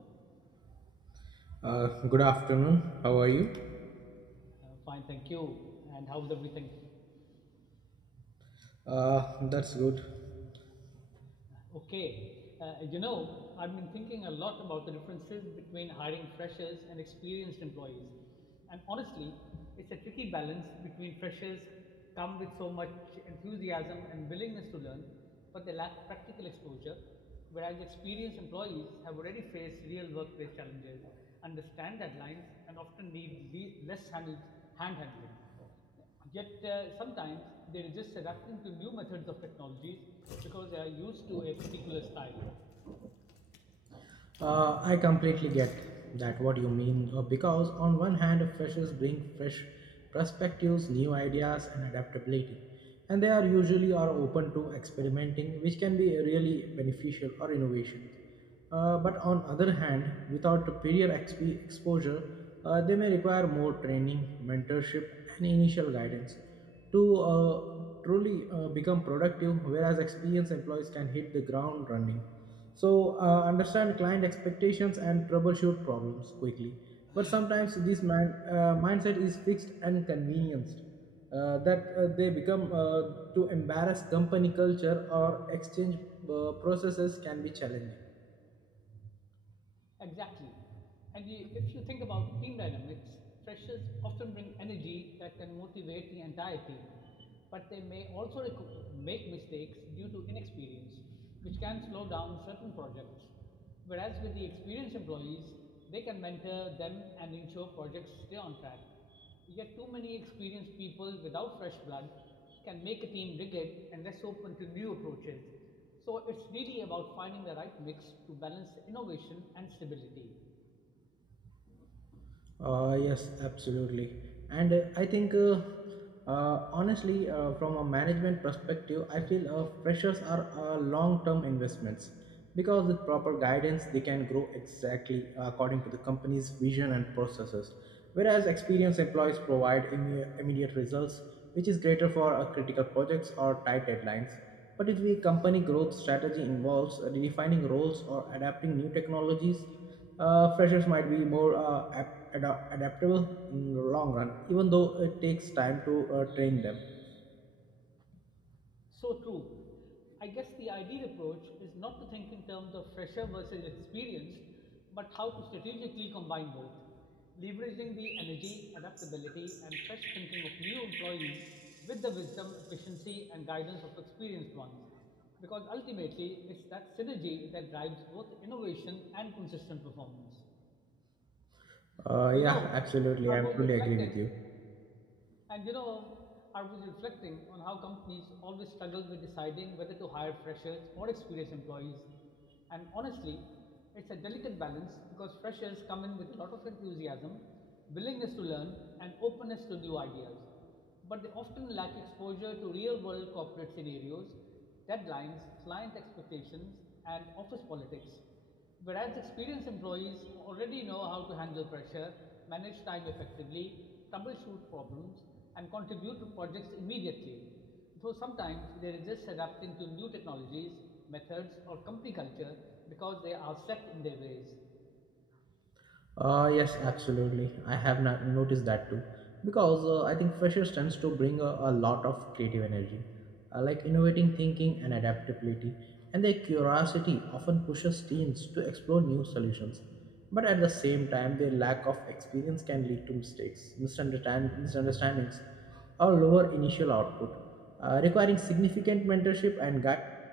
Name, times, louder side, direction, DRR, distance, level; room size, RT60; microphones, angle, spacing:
voice 1, 1.6-3.5 8.9-10.1 42.9-43.1 43.9-52.4 53.1-58.1 58.7-62.2 62.6-66.3 66.9-67.6 68.0-72.2 72.8-76.7 77.2-80.6 81.3-87.9 91.6-91.7 101.5-101.6 109.2-109.3 122.6-124.1 124.5-125.7 126.3-132.0 132.5-141.2 141.6-144.3 144.8-149.6 150.2-156.9 182.0-182.6 182.9-184.3 226.2-229.0 229.4-233.0 233.5-235.7 236.1-239.8 240.3-245.3 245.7-247.3 247.8-250.0, right 5 dB, 25° right, 9 dB, 0.4 m, -30 dB
voice 2, 4.6-6.8 11.5-12.2 12.6-18.1 18.7-19.3 19.8-21.7 22.2-25.1 25.5-27.0 27.5-31.0 31.4-34.4 34.8-35.4 36.2-40.0 40.4-42.5 70.2-70.3 71.1-71.2 77.1-77.4 90.0-90.5 91.1-93.2 93.5-96.9 97.5-101.0 101.4-103.3 103.8-105.5 105.9-108.8 109.5-112.1 112.6-115.4 116.1-120.3 121.7-121.9 122.1-122.2 129.6-129.7 158.9-159.5 160.2-164.4 164.9-166.7 167.3-171.4 171.8-174.8 175.4-180.4 182.3-182.7 183.3-184.2 185.5-186.2 186.5-192.0 192.7-193.4 193.9-197.4 197.9-200.4 201.0-204.3 204.9-206.7 207.0-208.2 208.8-212.1 212.5-213.7 214.1-215.1 215.5-217.4 217.9-220.7 221.1-222.6 222.9-224.5, left 3 dB, 25° left, 4 dB, 1.0 m, -43 dB
sound 1, 39.4-39.5 39.8-40.7 41.5-41.9 42.6-43.7 44.3-44.9 45.2-46.3 46.6-46.8, left 6 dB, 90° left, 1.2 m, -52 dB
Chirp tweet, 168.0-173.2, right 5 dB, 55° right, 1.0 m, -45 dB
25.0 x 11.0 x 3.0 m, 2.5 s
cardioid pair, 110°, 17 cm